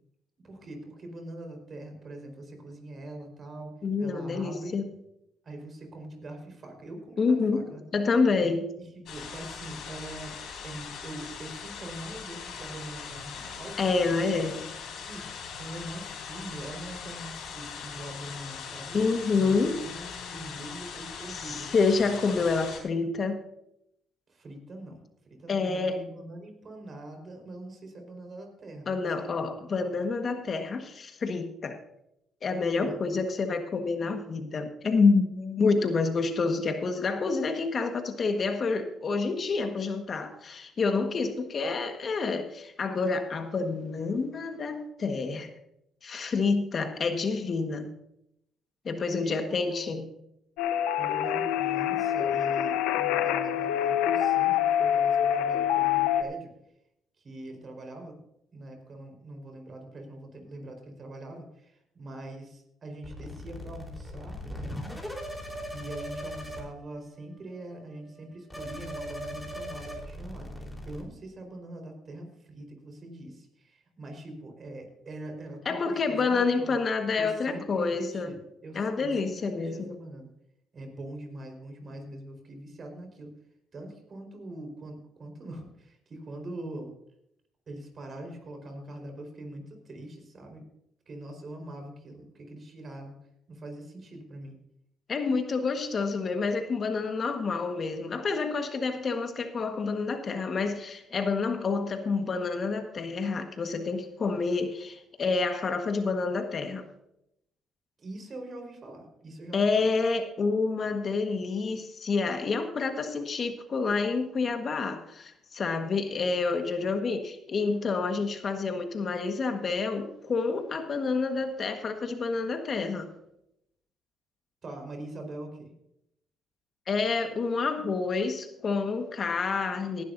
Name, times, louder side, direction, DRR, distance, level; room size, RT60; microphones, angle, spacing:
voice 1, 0.4-3.7 4.0-4.7 5.4-7.8 8.9-10.3 10.6-13.8 15.0-19.0 19.4-19.6 19.8-21.6 24.3-25.0 25.3-29.3 32.7-33.2 49.2-50.0 51.0-56.5 57.2-58.2 58.5-64.8 65.7-76.8 77.2-80.3 80.7-83.3 83.7-86.9 87.7-90.6 91.1-93.1 93.5-94.6 108.0-109.9 124.6-125.7, right 1 dB, 45° right, 4 dB, 4.5 m, -43 dB
voice 2, 3.8-4.9 7.2-7.6 7.9-8.6 13.8-14.7 18.9-19.8 21.3-23.4 25.5-26.0 28.9-31.8 32.4-45.5 46.0-47.9 48.8-50.1 75.6-78.3 78.7-79.9 95.1-106.8 109.5-123.1 126.9-130.0, left 4 dB, 45° left, 6 dB, 1.4 m, -28 dB
sound 1, 9.1-22.8, left 6 dB, 70° left, 3.7 m, -41 dB
sound 2, 50.6-56.2, left 10 dB, 90° left, 0.9 m, -26 dB
sound 3, 63.0-66.7 66.9-67.2 67.5-67.6 67.9-68.2 68.5-71.0, equal, ahead, 3.8 m, -39 dB
18.0 x 11.5 x 2.6 m, 0.78 s
supercardioid pair, 80°, 0 cm